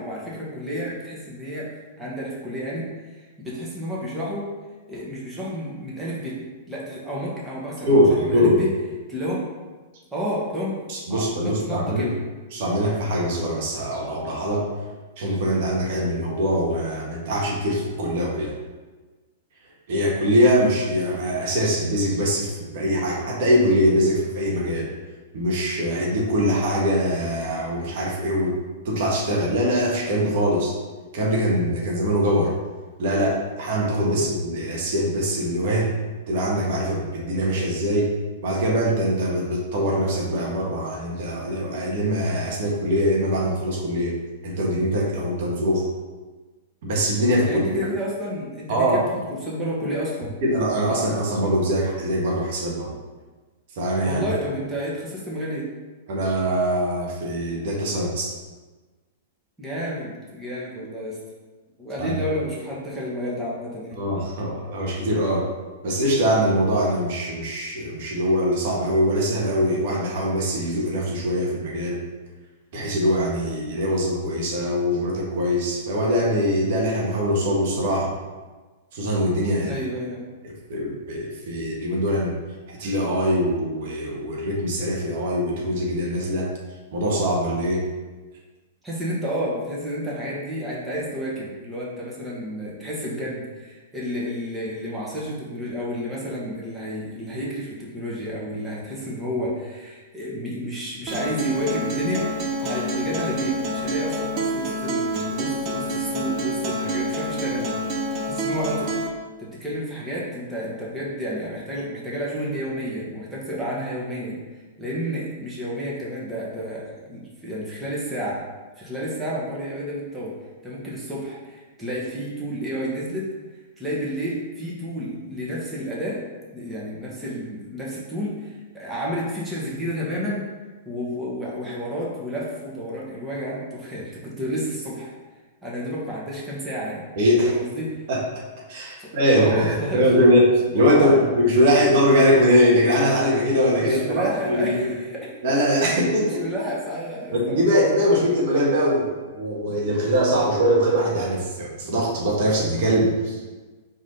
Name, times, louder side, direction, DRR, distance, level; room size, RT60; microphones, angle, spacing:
voice 1, 0.0-1.7 2.0-4.5 4.9-6.4 6.7-8.7 9.1-9.4 10.1-10.8 11.1-12.2 34.1-34.3 47.4-50.4 54.0-55.7 59.6-61.2 61.8-64.0 79.6-80.3 88.8-102.3 102.6-107.7 108.3-108.9 109.4-114.4 114.8-118.4 118.8-120.4 120.6-123.3 123.8-126.2 126.5-130.5 130.9-135.1 135.6-137.0 137.5-138.0 139.0-140.1 140.7-141.2 143.8-145.3 145.7-147.8 148.2-148.3, equal, 10° right, -6 dB, 1.9 m, -30 dB
voice 2, 7.8-8.6 10.9-12.1 12.5-14.7 15.2-18.5 19.9-24.9 25.3-28.5 28.9-30.7 31.1-32.5 33.0-35.9 36.3-38.1 38.4-44.1 44.4-45.9 46.8-47.8 48.7-49.0 50.4-52.9 53.8-54.3 56.1-58.3 62.0-62.2 64.0-65.5 65.8-72.0 72.7-78.1 78.9-79.7 80.4-82.3 82.8-86.5 86.9-87.8 137.2-137.5 138.1-138.2 138.7-144.9 145.4-146.4 147.3-153.4, equal, 60° right, -3 dB, 1.8 m, -22 dB
Acoustic guitar, 101.1-109.1, right 1 dB, 40° right, 1.2 m, -27 dB
4.9 x 4.2 x 5.6 m, 1.3 s
hypercardioid pair, 115°, 0 cm